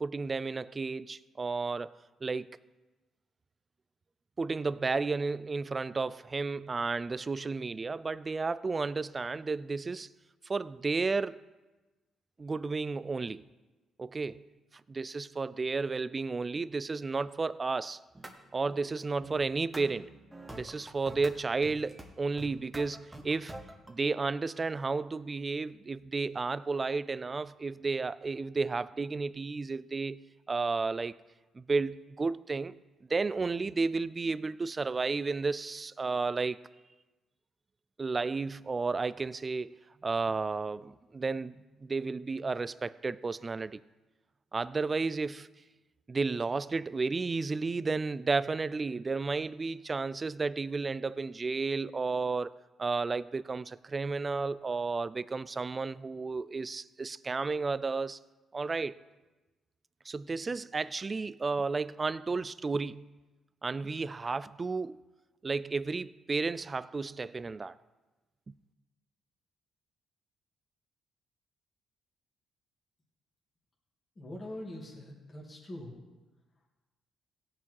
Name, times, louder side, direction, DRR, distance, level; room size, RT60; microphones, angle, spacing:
voice 1, 0.0-1.9 2.2-2.6 4.4-10.1 10.4-11.3 12.4-13.4 14.0-14.5 14.9-18.0 18.5-20.1 20.5-23.5 23.9-30.2 30.5-31.1 31.5-32.8 33.1-36.6 38.0-41.5 41.8-43.8 44.5-45.5 46.1-52.5 52.8-58.2 58.5-58.9 60.1-63.0 63.6-65.0 65.4-67.8 68.5-68.6, right 4 dB, 30° right, 17 dB, 0.4 m, -32 dB
Bit Forest Intro music, 18.1-18.3 18.6-21.3 21.6-22.1 22.4-23.9, right 1 dB, 10° right, 1.4 m, -46 dB
voice 2, 74.1-76.0, left 1 dB, 30° left, -4 dB, 2.6 m, -43 dB
17.0 x 5.8 x 4.6 m, 1.2 s
cardioid pair, 90°, 0 cm